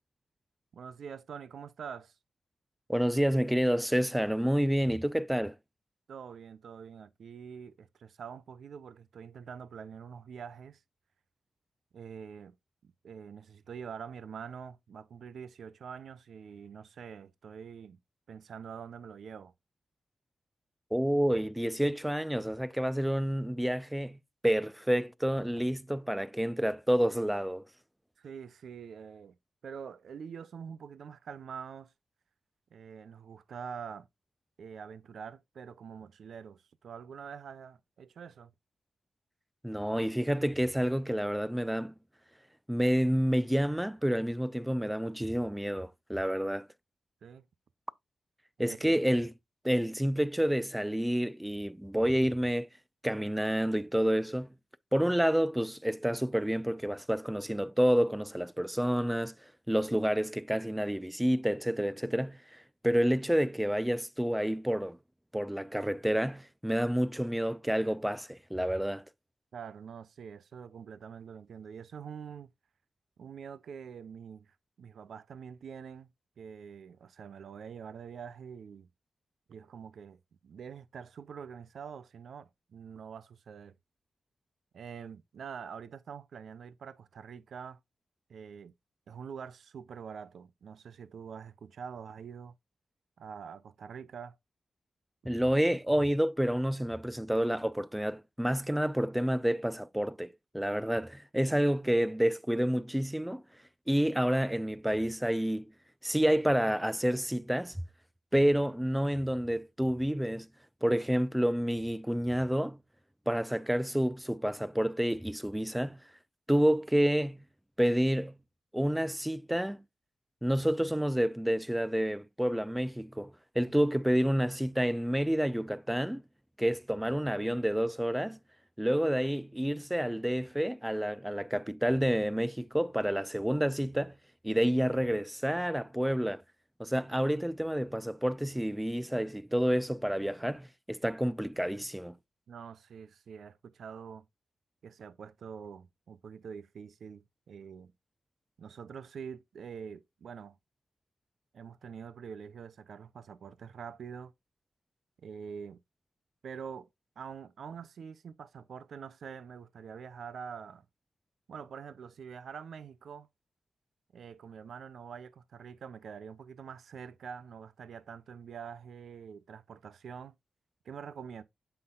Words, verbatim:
Buenos días, Tony, ¿cómo estás? Buenos días, mi querido César. Muy bien. ¿Y tú qué tal? Todo bien, todo bien. Aquí estresado un poquito porque estoy intentando planear unos viajes. Eh, eh, necesito llevar a mi hermano, va a cumplir dieciocho años y no sé, estoy pensando a dónde me lo llevo. Uy, dieciocho años, o sea que va a ser un viaje perfecto, listo para que entre a todos lados. Sí, sí, eh, pero él y yo somos un poquito más calmados. Eh, nos gusta eh, aventurar, pero como mochileros. ¿Tú alguna vez has hecho eso? No, y fíjate que es algo que la verdad me da, me, me llama, pero al mismo tiempo me da muchísimo miedo, la verdad. Sí. Es Eh, que el, el simple hecho de salir y voy a irme caminando y todo eso, por un lado, pues está súper bien porque vas, vas conociendo todo, conoces a las personas, los lugares que casi nadie visita, etcétera, etcétera. Pero el hecho de que vayas tú ahí por, por la carretera, me da mucho miedo que algo pase, la verdad. claro, no, sí, eso completamente lo entiendo. Y eso es un, un miedo que mis, mis papás también tienen, que, o sea, me lo voy a llevar de viaje y, y es como que debes estar súper organizado, o si no, no va a suceder. Em, nada, ahorita estamos planeando ir para Costa Rica. eh, es un lugar súper barato. No sé si tú has escuchado, has ido a, a Costa Rica. Lo he oído, pero aún no se me ha presentado la oportunidad, más que nada por temas de pasaporte, la verdad. Es algo que descuidé muchísimo y ahora en mi país hay, sí hay para hacer citas, pero no en donde tú vives. Por ejemplo, mi cuñado, para sacar su, su pasaporte y su visa, tuvo que pedir una cita. Nosotros somos de, de Ciudad de Puebla, México. Él tuvo que pedir una cita en Mérida, Yucatán, que es tomar un avión de dos horas, luego de ahí irse al D F, a la, a la capital de México, para la segunda cita, y de ahí ya regresar a Puebla. O sea, ahorita el tema de pasaportes y visas y todo eso para viajar está complicadísimo. No, sí, sí, he escuchado que se ha puesto un poquito difícil. eh, Nosotros sí, eh, bueno, hemos tenido el privilegio de sacar los pasaportes rápido, eh, pero aún, aún así, sin pasaporte, no sé, me gustaría viajar a, bueno, por ejemplo, si viajara a México eh, con mi hermano y no vaya a Costa Rica, me quedaría un poquito más cerca, no gastaría tanto en viaje, transportación. ¿Qué me recomiendas?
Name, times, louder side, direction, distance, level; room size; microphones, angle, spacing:
voice 1, 0.7-2.2 6.1-10.8 11.9-12.5 12.8-18.0 18.3-19.5 28.2-29.3 29.6-31.9 32.7-34.1 34.6-38.5 47.2-47.4 48.6-49.0 69.5-72.5 73.2-76.1 76.4-78.9 79.5-83.8 84.7-87.8 88.3-88.7 89.1-92.5 93.2-94.4 142.5-144.3 144.8-147.9 148.6-150.6 151.5-154.3 155.2-155.8 156.4-156.9 157.2-160.8 161.5-163.3 164.1-170.3 170.8-171.4, right 7 dB, 80° right, 0.5 m, -45 dB
voice 2, 2.9-5.5 20.9-27.6 39.6-41.9 42.7-46.7 48.6-49.3 49.6-52.7 53.0-54.5 54.9-59.3 59.7-65.0 65.3-69.0 95.2-103.4 103.9-105.7 106.0-107.8 108.3-110.5 110.8-112.8 113.3-116.0 116.5-117.4 117.8-118.4 118.7-119.8 120.4-126.2 126.6-128.4 128.8-134.1 134.4-136.4 136.8-142.1, equal, 5° right, 0.5 m, -29 dB
7.8 x 5.8 x 2.3 m
cardioid pair, 65°, 0 cm